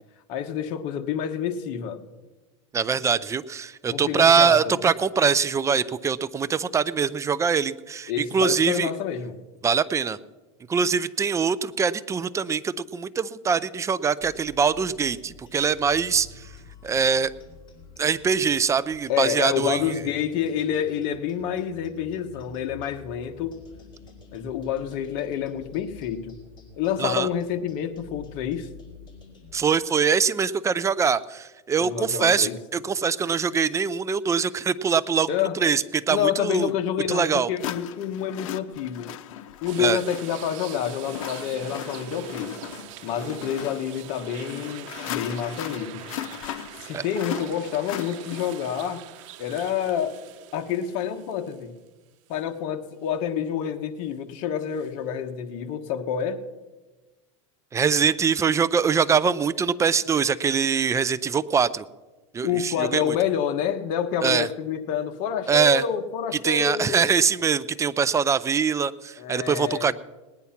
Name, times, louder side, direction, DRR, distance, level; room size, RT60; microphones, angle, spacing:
voice 1, 0.3-2.0 3.8-4.7 8.1-9.4 19.1-23.6 24.3-26.4 26.8-28.7 31.8-32.5 35.3-35.6 36.1-39.1 39.6-42.6 43.0-46.1 46.8-49.0 49.4-50.2 50.5-51.8 52.3-56.4 62.4-67.1 69.2-69.9, left 9 dB, 55° left, 6 dB, 1.4 m, -28 dB
voice 2, 2.7-8.9 9.6-10.2 10.7-16.5 16.8-17.3 18.0-19.8 27.0-27.3 29.5-35.3 35.5-36.7 37.1-37.5 39.8-40.0 46.9-47.0 57.7-61.8 62.3-63.2 64.2-64.5 65.5-65.8 66.4-69.9, right 6 dB, 15° right, 15 dB, 0.5 m, -23 dB
sound 1, 14.2-29.6, left 5 dB, 25° left, 3.6 m, -48 dB
sound 2, 36.7-36.8 37.6-48.7, left 12 dB, 80° left, 0.8 m, -37 dB
sound 3, 39.7-51.9 52.3-52.4 54.7-54.9, right 12 dB, 65° right, 1.1 m, -43 dB
19.0 x 9.7 x 5.8 m, 1.2 s
supercardioid pair, 125°, 17 cm